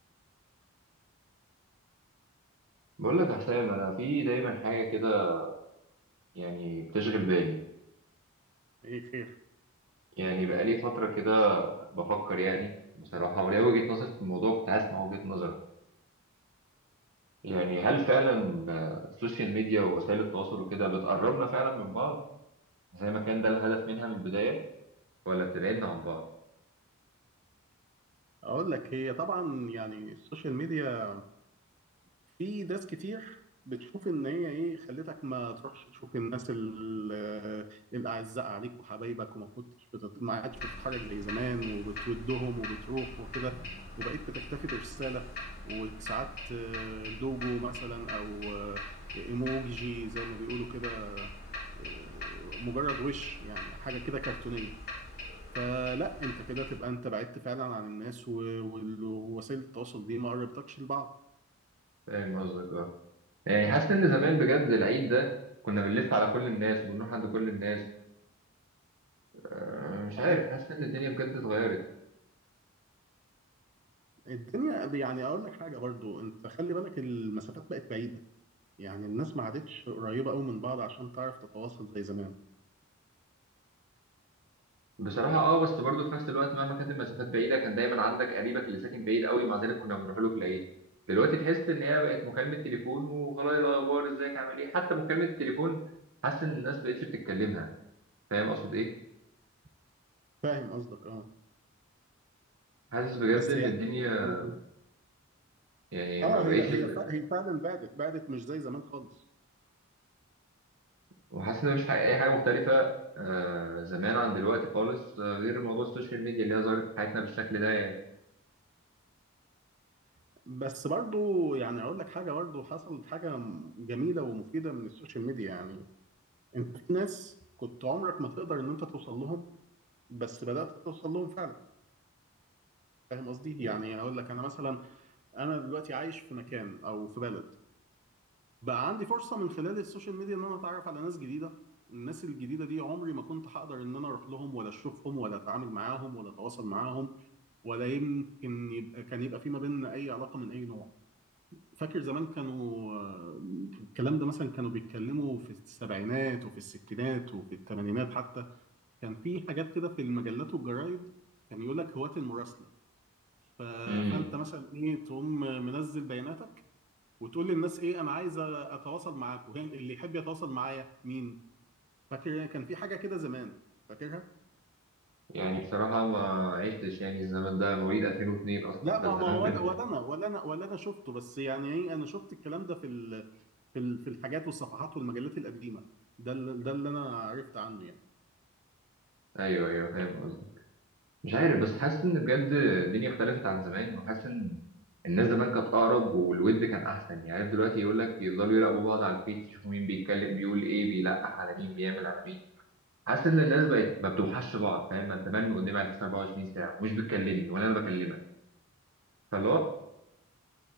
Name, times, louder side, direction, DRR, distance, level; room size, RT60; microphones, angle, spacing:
voice 1, 3.0-5.5 6.4-7.5 10.2-12.7 13.0-15.5 17.4-22.2 22.9-24.6 25.3-26.2 62.1-62.9 63.5-65.3 65.6-67.8 69.5-71.8 85.0-90.6 91.1-95.8 96.2-97.0 97.3-97.7 98.3-98.9 102.9-104.5 105.9-106.9 111.3-112.9 113.2-117.9 163.9-164.2 175.3-178.8 179.0-179.6 189.3-190.3 191.2-194.6 195.0-202.4 203.1-208.2 209.3-209.6, right 2 dB, 70° right, 2 dB, 1.0 m, -29 dB
voice 2, 8.8-9.4 28.4-31.2 32.4-33.4 33.7-39.7 39.9-43.6 44.0-45.3 45.7-51.3 51.8-54.7 55.6-61.1 70.3-70.4 74.3-78.2 78.8-82.3 100.4-101.2 103.3-104.6 106.2-109.1 120.5-125.8 126.5-127.3 127.6-129.4 130.1-131.6 133.1-134.9 135.3-137.5 138.6-141.6 141.9-147.1 147.6-150.9 151.5-158.5 159.0-161.1 161.5-162.5 163.6-166.5 167.2-171.4 172.1-173.5 173.9-174.3 178.8-183.2 183.7-185.8 186.2-187.9, right 3 dB, 35° right, 10 dB, 0.5 m, -36 dB
sound 1, 40.5-56.8, left 2 dB, 45° left, 3.0 m, -42 dB
11.0 x 8.7 x 2.8 m, 0.79 s
head